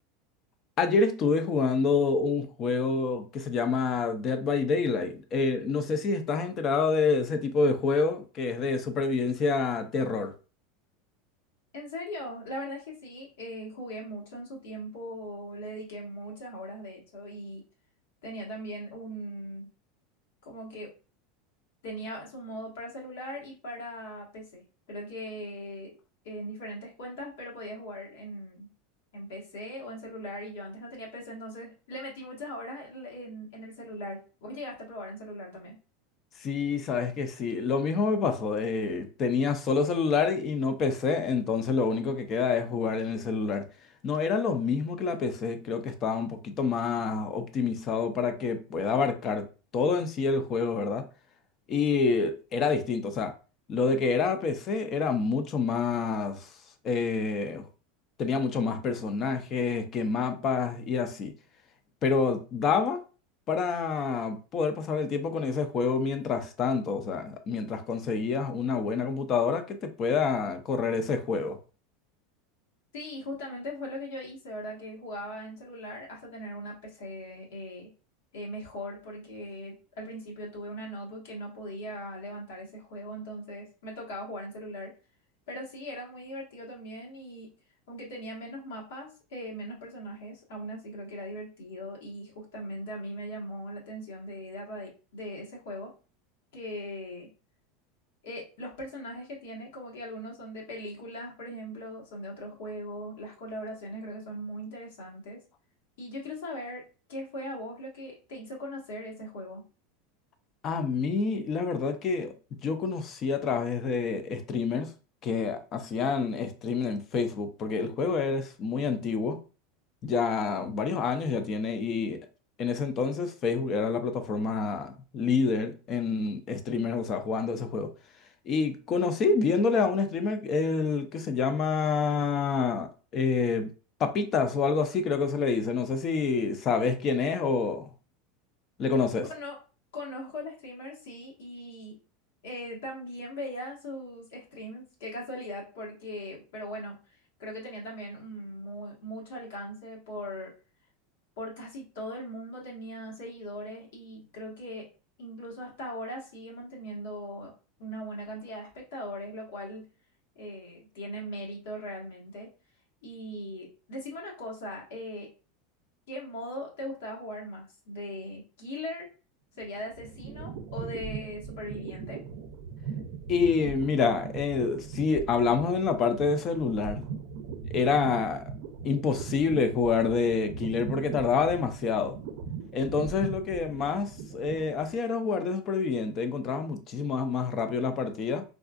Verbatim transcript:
Ayer estuve jugando un juego que se llama Dead by Daylight. Eh, no sé si estás enterado de ese tipo de juego que es de supervivencia terror. En serio, la verdad es que sí, eh, jugué mucho en su tiempo, le dediqué muchas horas de hecho y tenía también un, como que tenía su modo para celular y para P C. Creo que en diferentes cuentas, pero podía jugar en, en P C o en celular y yo antes no tenía P C, entonces le metí muchas horas en, en en el celular. ¿Vos llegaste a probar en celular también? Sí, sabes que sí. Lo mismo me pasó. Eh, tenía solo celular y no P C, entonces lo único que queda es jugar en el celular. No era lo mismo que la P C, creo que estaba un poquito más optimizado para que pueda abarcar todo en sí el juego, ¿verdad? Y era distinto, o sea, lo de que era P C era mucho más, eh, tenía mucho más personajes que mapas y así. Pero daba para poder pasar el tiempo con ese juego mientras tanto, o sea, mientras conseguías una buena computadora que te pueda correr ese juego. Sí, justamente fue lo que yo hice, ¿verdad? Que jugaba en celular hasta tener una P C eh, eh, mejor, porque al principio tuve una notebook que no podía levantar ese juego, entonces me tocaba jugar en celular. Pero sí, era muy divertido también y aunque tenía menos mapas, eh, menos personajes, aún así creo que era divertido y justamente a mí me llamó la atención de, de, de ese juego que eh, los personajes que tiene, como que algunos son de películas, por ejemplo, son de otros juegos, las colaboraciones creo que son muy interesantes. Y yo quiero saber qué fue a vos lo que te hizo conocer ese juego. A mí, la verdad que yo conocí a través de streamers que hacían streaming en Facebook, porque el juego es muy antiguo, ya varios años ya tiene, y en ese entonces Facebook era la plataforma líder en streamers, o sea, jugando ese juego. Y conocí viéndole a un streamer el que se llama eh, Papitas o algo así, creo que se le dice. No sé si sabes quién es o le conoces. Cono- conozco al streamer, sí, y eh, también veía sus streams, qué casualidad, porque, pero bueno, creo que tenía también un mu- mucho alcance por por casi todo el mundo tenía seguidores y creo que incluso hasta ahora sigue manteniendo una buena cantidad de espectadores, lo cual eh, tiene mérito realmente. Y decime una cosa, eh, ¿qué modo te gustaba jugar más? ¿De killer? ¿Sería de asesino o de superviviente? Y mira, eh, si hablamos en la parte de celular, era imposible jugar de killer porque tardaba demasiado. Entonces lo que más eh, hacía era jugar de superviviente, encontraba muchísimo más más rápido la partida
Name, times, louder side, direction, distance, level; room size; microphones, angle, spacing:
voice 1, 0.8-10.3 36.4-43.7 44.0-49.5 49.7-51.0 51.7-53.3 53.7-56.5 56.8-57.6 58.2-61.3 62.0-63.0 63.5-71.6 110.6-112.3 112.6-114.9 115.2-119.4 120.0-122.2 122.6-127.9 128.5-133.7 134.0-137.9 138.8-139.3 173.3-177.0 177.7-178.4 178.8-182.2 182.7-188.4, left 5 dB, 35° left, 0.5 m, -27 dB
voice 2, 11.7-17.6 18.2-19.7 20.4-20.9 21.8-24.6 24.9-25.9 26.2-28.7 29.1-35.8 72.9-77.9 78.3-84.9 85.5-87.5 87.9-95.9 96.5-97.3 98.2-105.4 106.0-106.8 107.1-109.6 139.3-139.6 139.9-142.0 142.4-147.0 147.4-150.5 151.4-154.9 155.2-157.5 157.8-159.9 160.3-162.5 163.0-165.3 166.1-169.1 169.6-172.2, equal, 85° left, 1.5 m, -39 dB
sound 1, 169.6-185.0, right 6 dB, 65° right, 0.5 m, -39 dB
3.5 x 2.3 x 2.4 m
supercardioid pair, 140°, 0 cm